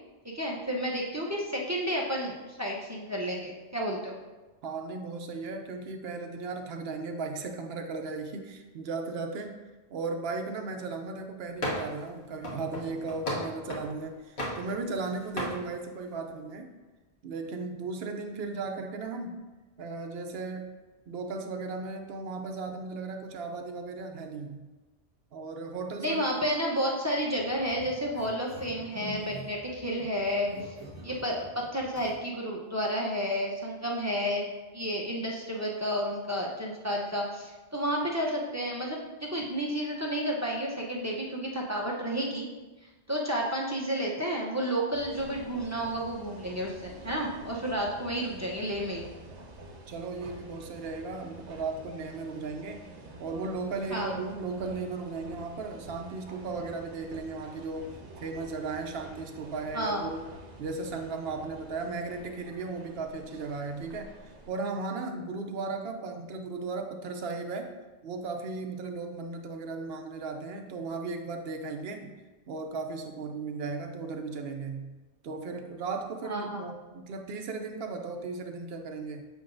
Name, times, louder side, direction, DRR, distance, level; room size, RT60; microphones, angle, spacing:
voice 1, 0.2-4.2 26.0-30.7 31.0-42.5 43.1-49.1 53.9-54.2 59.7-60.0 76.2-76.6, equal, 20° right, -4 dB, 0.6 m, -31 dB
voice 2, 4.6-9.6 9.9-16.7 17.2-19.4 19.8-20.8 21.1-24.7 25.3-26.3 49.9-52.9 53.2-60.2 60.6-64.1 64.5-67.7 68.0-72.1 72.5-74.9 75.2-79.3, right 3 dB, 65° right, 5 dB, 0.8 m, -36 dB
sound 1, 11.6-12.0 12.4-13.9 14.4-15.1 15.4-15.6, equal, 65° left, 1.4 m, -34 dB
sound 2, 27.1-32.1, equal, 35° right, 1.1 m, -46 dB
sound 3, 44.9-64.5, right 2 dB, 85° right, 1.1 m, -48 dB
6.9 x 5.8 x 2.6 m, 1.2 s
omnidirectional pair, 1.1 m